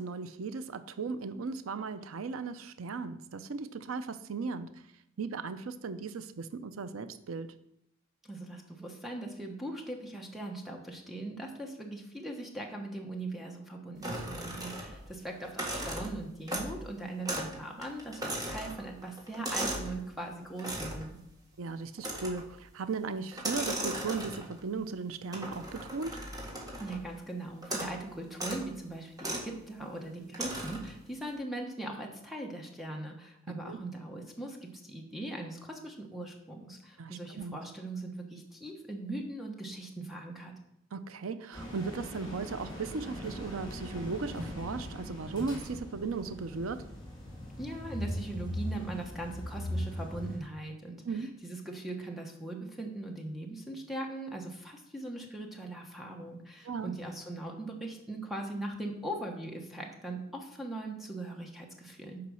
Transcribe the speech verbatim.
neulich, jedes Atom in uns war mal Teil eines Sterns. Das finde ich total faszinierend. Wie beeinflusst denn dieses Wissen unser Selbstbild? Also das Bewusstsein, dass wir buchstäblicher Sternstaub bestehen, das lässt wirklich viele sich stärker mit dem Universum verbunden fühlen. Das weckt oft auch Staunen und Demut und erinnert uns daran, dass wir Teil von etwas sehr Altem und quasi Großem sind. Ja, richtig cool. Haben denn eigentlich frühere Kulturen diese Verbindung zu den Sternen auch betont? Ja, ganz genau. Viele alte Kulturen, wie zum Beispiel die Ägypter oder die Griechen, die sahen den Menschen ja auch als Teil der Sterne. Aber auch im Daoismus gibt es die Idee eines kosmischen Ursprungs. Und solche Vorstellungen sind wirklich tief in Mythen und Geschichten verankert. Okay, und wird das denn heute auch wissenschaftlich oder psychologisch erforscht? Also warum uns diese Verbindung so berührt? Ja, in der Psychologie nennt man das Ganze kosmische Verbundenheit und Mhm. dieses Gefühl kann das Wohlbefinden und den Lebenssinn stärken, also fast wie so eine spirituelle Erfahrung. Und Ja. die Astronauten berichten quasi nach dem Overview-Effekt dann oft von neuen Zugehörigkeitsgefühlen.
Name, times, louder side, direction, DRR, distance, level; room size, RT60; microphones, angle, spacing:
voice 1, 0.0-4.8 5.2-7.5 21.6-26.2 33.5-33.8 37.0-37.7 40.9-46.9 51.0-51.3 56.6-56.9, right 4 dB, 80° right, 11 dB, 0.6 m, -37 dB
voice 2, 8.2-21.1 26.8-40.5 47.6-62.2, right 2 dB, ahead, 1 dB, 1.1 m, -40 dB
sound 1, 14.0-15.1 15.4-16.9 17.3-17.6 17.8-20.0 20.6-21.1 22.0-22.5 23.3-24.6 25.3-27.0 27.6-28.0 28.3-28.6 29.2-29.5 30.3-30.9, right 1 dB, 20° right, 1.5 m, -37 dB
sound 2, 41.5-50.4, left 1 dB, 20° left, 2.9 m, -40 dB
8.5 x 5.1 x 6.3 m, 0.78 s
head